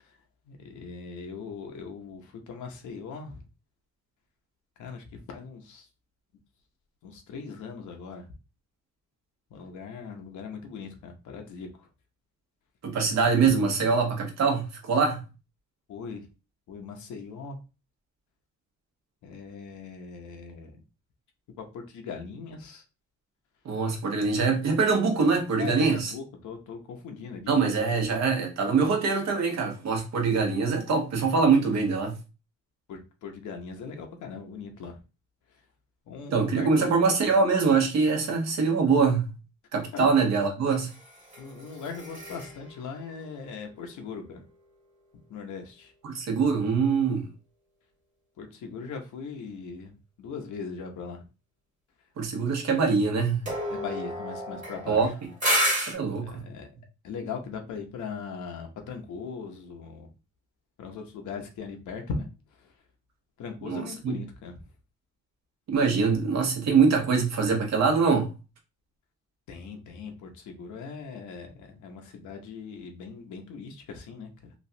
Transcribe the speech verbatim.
É, eu, eu fui para Maceió, cara, acho que faz uns, uns três anos agora. O lugar, o lugar é muito bonito, cara, paradisíaco. Foi pra cidade mesmo, Maceió, lá pra capital? Ficou lá? Foi, foi Maceió, é, fui para Porto de Galinhas. Nossa, Porto de Galinhas já é, já é Pernambuco, não é? Porto de É, Galinhas? Pernambuco, tô, tô confundindo Não, aqui. mas é, já é, tá no meu roteiro também, cara. Nossa, Porto de Galinhas é top. O pessoal fala muito bem dela. Porto, Porto de Galinhas é legal pra caramba, bonito lá. Um Então, eu queria lugar que começar por eu, Maceió mesmo. Acho que essa seria uma boa capital, né, de Alagoas. um um lugar que eu gosto bastante lá é Porto Seguro, cara, Nordeste. Porto Seguro? Hum, Porto Seguro já fui duas vezes já pra lá. Porto Seguro acho que é Bahia, né? É Bahia, mais, mais pra baixo. Top. Você é louco. É, é legal que dá pra ir pra, pra Trancoso, para os outros lugares que tem ali perto, né? Trancoso é muito Nossa, bonito, cara. imagina. Nossa, você tem muita coisa pra fazer pra aquele lado, não? Tem, tem. Porto Seguro é, é uma cidade bem, bem turística, assim, né, cara?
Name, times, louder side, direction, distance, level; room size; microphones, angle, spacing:
voice 1, 0.5-3.4 4.8-5.9 7.0-8.2 9.5-11.9 13.4-13.5 15.9-16.3 16.7-17.6 19.2-20.8 21.6-22.8 25.6-27.6 32.9-35.0 35.5-35.6 36.1-37.0 39.9-40.1 41.4-44.4 45.1-45.9 48.4-51.2 53.7-55.1 56.2-56.7 57.0-60.1 60.8-62.7 63.4-64.6 69.5-74.5, left 5 dB, 75° left, 0.8 m, -40 dB
voice 2, 12.8-15.2 23.6-26.1 27.5-32.1 36.3-39.2 39.7-40.9 46.0-47.3 52.2-53.4 54.9-55.1 55.8-56.3 63.6-64.2 65.7-68.3, right 5 dB, 60° right, 1.0 m, -24 dB
sound 1, 40.9-44.4 53.5-55.9, equal, 25° right, 1.5 m, -31 dB
3.0 x 2.4 x 2.7 m
cardioid pair, 90°, 30 cm